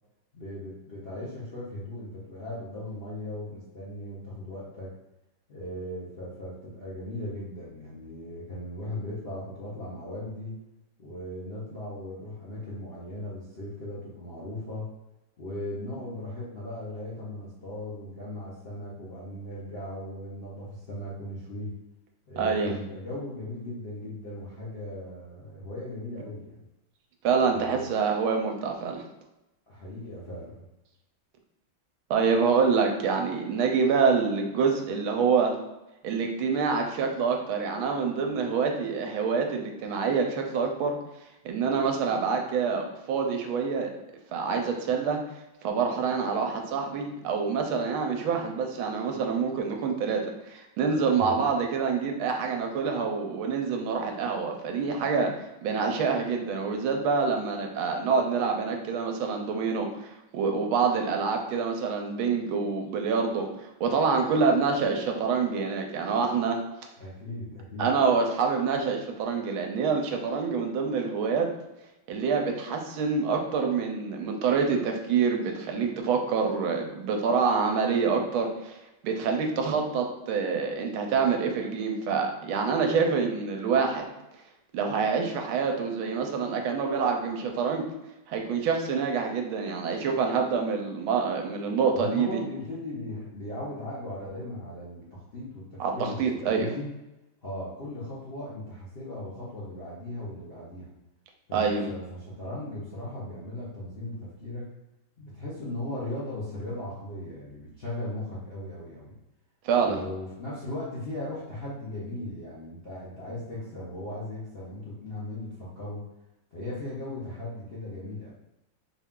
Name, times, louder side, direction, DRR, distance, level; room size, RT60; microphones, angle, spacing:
voice 1, 0.3-4.9 5.5-10.6 11.0-14.9 15.4-21.7 22.3-26.6 27.5-28.1 29.7-30.6 51.1-51.5 67.0-67.9 91.9-96.9 97.4-100.9 101.5-104.7 105.2-109.1 109.8-116.0 116.5-118.3, left 1 dB, 55° left, -8 dB, 0.6 m, -38 dB
voice 2, 22.4-22.8 27.2-29.0 32.1-35.5 36.0-41.0 41.4-43.9 44.3-45.2 45.6-55.3 55.6-66.6 67.8-71.5 72.1-78.8 79.0-84.0 84.7-87.9 88.3-92.4 95.8-96.7 101.5-101.8 109.6-110.0, right 5 dB, 85° right, 3 dB, 1.4 m, -26 dB
4.1 x 2.3 x 3.6 m, 0.95 s
omnidirectional pair, 2.2 m